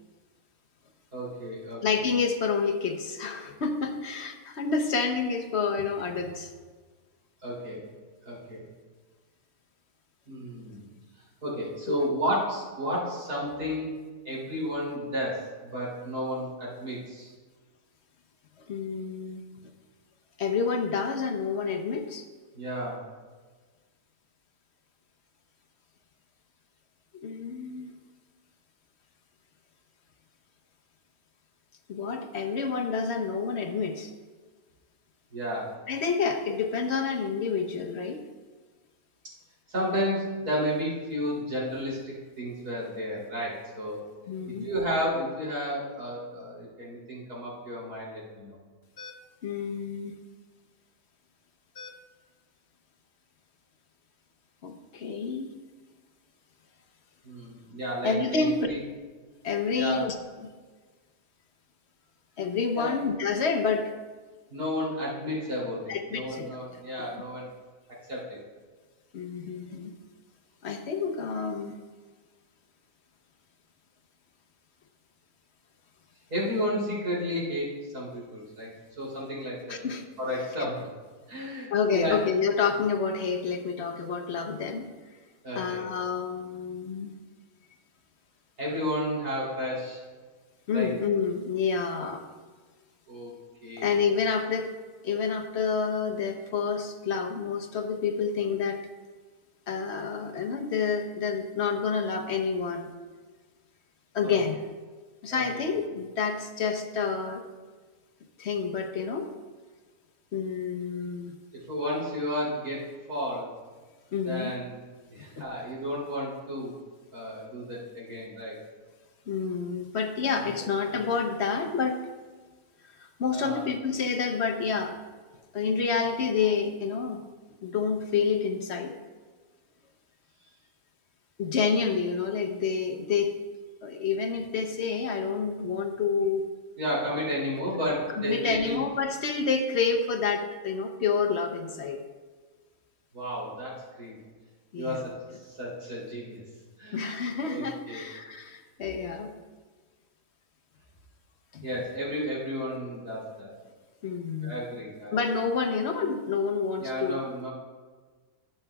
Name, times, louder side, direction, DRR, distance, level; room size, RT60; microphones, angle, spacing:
voice 1, 1.1-2.0 7.4-7.9 8.3-8.6 10.3-10.9 11.4-13.9 14.3-17.3 22.5-23.0 35.3-35.7 39.7-44.0 44.6-48.6 57.2-58.8 59.7-60.1 62.7-63.0 64.5-67.5 68.1-68.4 76.3-79.8 80.2-80.9 81.3-82.2 85.4-85.9 88.6-90.0 90.7-90.9 93.1-93.3 93.6-93.9 104.2-104.3 105.3-105.7 111.7-112.8 113.1-113.5 114.3-114.8 115.1-116.7 117.1-118.6 123.3-123.7 136.8-138.8 143.1-144.2 144.8-146.4 146.8-147.2 147.5-148.1 151.6-153.5 154.4-155.2 156.8-157.5, equal, 85° right, -6 dB, 3.6 m, -32 dB
voice 2, 1.8-6.5 11.9-12.0 18.7-19.4 20.4-22.2 27.2-27.9 31.9-34.1 35.9-38.2 44.3-44.7 49.0-49.2 49.4-50.2 51.8-52.0 54.6-55.6 58.0-58.7 59.4-60.2 60.4-60.5 62.4-63.9 65.9-66.5 67.0-67.1 69.1-69.9 70.6-71.8 79.7-80.0 81.7-84.9 85.5-87.2 90.7-92.3 93.8-94.7 95.0-98.8 99.7-102.9 104.1-104.6 105.2-107.4 108.4-109.3 110.3-111.4 114.1-114.5 115.4-115.5 119.3-122.0 123.0-124.9 125.5-127.2 127.6-128.9 131.4-133.3 133.8-136.5 138.1-142.0 144.7-145.0 146.9-149.3 151.5-151.6 154.0-154.5 155.1-157.2, left 5 dB, 55° left, 5 dB, 0.9 m, -29 dB
19.0 x 7.0 x 2.3 m, 1.4 s
omnidirectional pair, 1.6 m